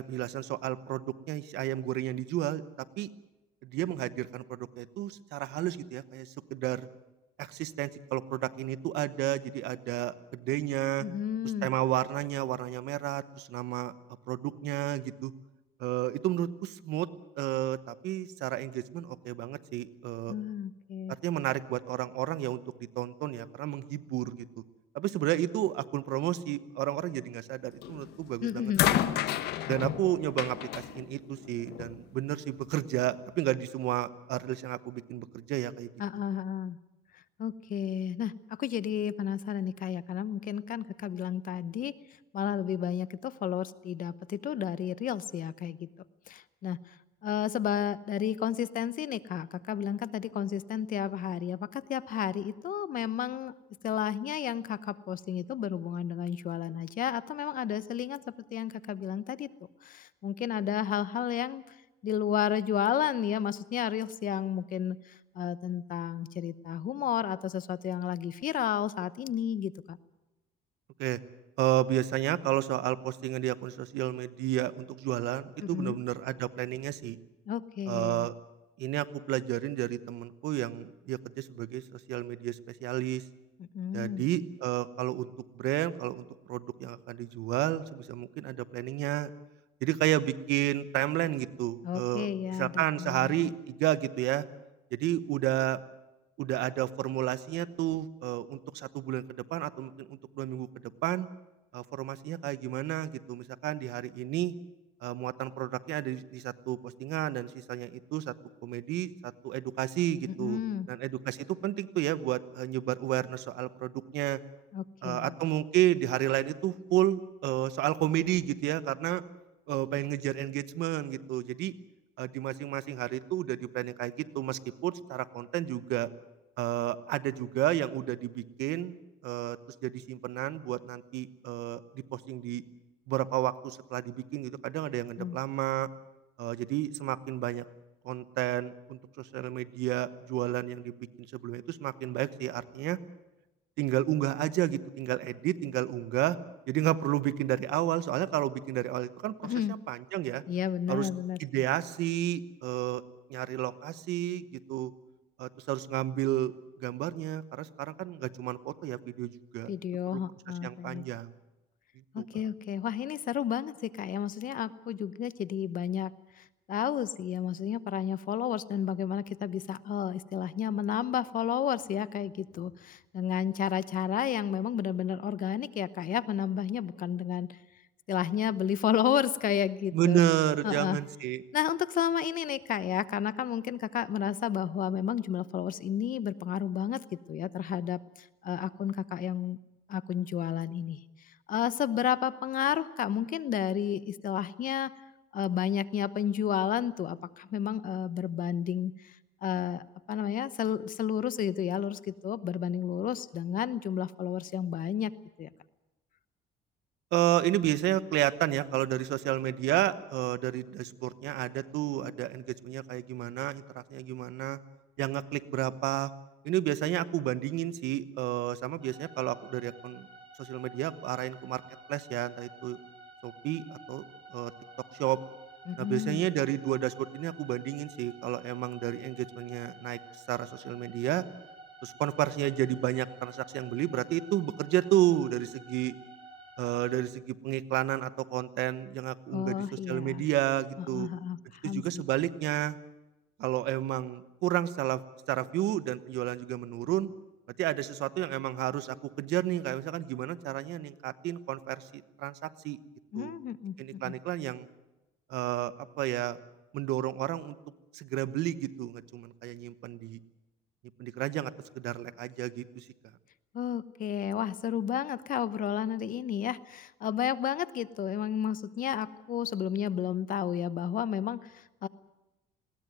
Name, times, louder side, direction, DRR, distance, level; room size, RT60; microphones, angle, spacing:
voice 1, 0.0-2.6 3.0-3.1 3.6-6.9 7.4-11.0 11.6-13.9 14.3-15.3 15.8-17.1 17.4-20.3 21.2-22.6 22.9-24.4 24.9-29.0 29.7-35.9 71.0-71.2 71.6-77.2 77.9-78.3 78.8-83.2 83.9-85.3 85.5-89.3 89.8-92.3 92.6-94.4 94.9-95.8 96.4-100.7 101.0-101.3 101.7-104.5 105.0-108.3 108.6-110.6 110.9-114.4 115.0-119.2 119.7-121.7 122.2-126.1 126.6-129.0 129.2-132.6 133.1-135.9 136.4-137.6 138.0-143.0 143.8-146.4 146.7-150.4 150.9-151.1 151.4-153.0 153.3-154.9 155.4-159.7 160.1-160.2 160.6-161.3 162.2-162.3 179.9-181.4 207.1-214.6 215.0-216.1 216.4-220.1 220.4-221.6 221.9-222.8 223.2-224.0 224.3-224.5 225.0-225.2 225.8-230.0 230.3-231.2 231.8-236.0 236.6-241.1 241.6-242.8 243.4-245.0 245.3-247.1 247.6-252.8 253.1-253.4 253.8-254.7 255.3-256.4 256.7-257.6 257.9-260.2 261.0-262.8, right 14 dB, 80° right, 14 dB, 1.1 m, -31 dB
voice 2, 11.0-11.7 20.3-21.2 28.4-28.8 36.0-36.8 37.1-41.9 42.3-45.9 46.3-47.0 47.2-53.5 53.8-58.2 58.5-59.5 59.8-61.8 62.0-70.0 75.6-76.0 77.5-78.3 83.6-84.2 91.8-93.5 110.3-110.9 114.7-115.3 135.2-135.4 149.4-149.7 150.5-151.6 159.7-161.0 162.1-177.6 178.1-180.2 180.6-181.0 181.5-189.6 189.9-191.0 191.5-194.9 195.3-199.2 199.4-205.1 205.4-205.5 225.6-226.2 239.3-240.2 240.8-242.0 253.1-254.1 263.5-271.9, left 9 dB, 55° left, 16 dB, 0.9 m, -32 dB
sound 1, 27.8-28.2 28.7-32.0 33.0-33.1, left 12 dB, 75° left, 1.1 m, -31 dB
sound 2, 218.8-237.0, right 3 dB, 30° right, 5.5 m, -51 dB
21.0 x 17.5 x 9.2 m, 0.99 s
cardioid pair, 110°, 17 cm